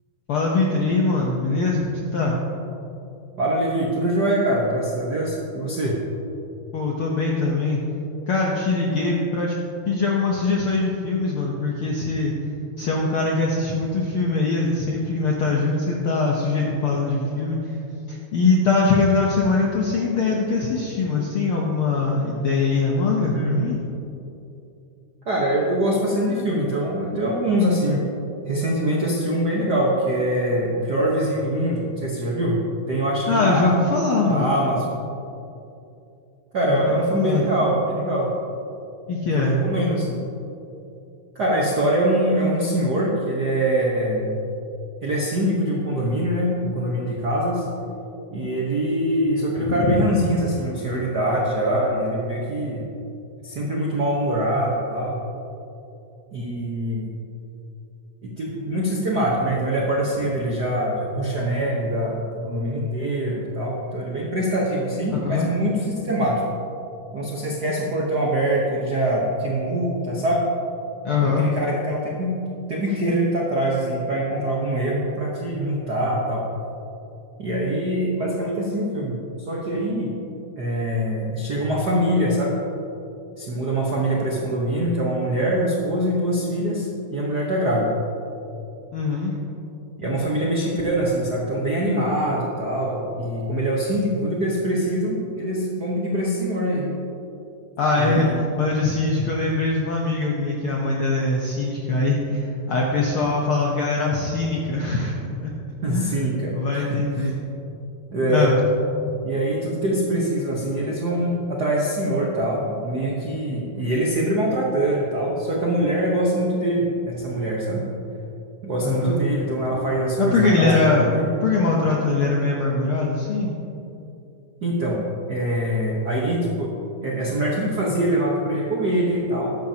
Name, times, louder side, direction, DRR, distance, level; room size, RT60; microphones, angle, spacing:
voice 1, 0.3-2.4 6.7-7.8 8.3-9.6 9.8-12.3 12.8-17.6 18.1-23.8 33.3-34.5 36.7-37.4 39.1-39.6 49.8-50.0 65.1-65.5 71.0-71.4 88.9-89.3 97.8-105.1 105.4-105.5 105.9-107.3 108.3-108.5 118.8-119.2 120.2-121.1 121.4-123.5, left 3 dB, 70° left, -2 dB, 1.3 m, -22 dB
voice 2, 3.4-6.0 23.3-23.7 25.2-28.1 28.4-33.7 34.2-34.9 36.5-38.3 39.3-40.2 41.3-44.4 45.0-47.7 48.3-52.8 53.4-55.2 56.3-57.1 58.2-66.4 67.1-70.4 71.2-72.4 72.7-76.5 77.4-80.1 80.6-82.6 83.4-88.0 90.0-96.9 98.0-98.4 105.8-107.3 108.1-108.5 109.0-117.9 118.6-121.3 124.6-125.0 125.3-126.7 127.0-129.6, right 1 dB, 65° right, -4 dB, 1.0 m, -23 dB
14.5 x 12.5 x 2.9 m, 2.7 s
omnidirectional pair, 3.7 m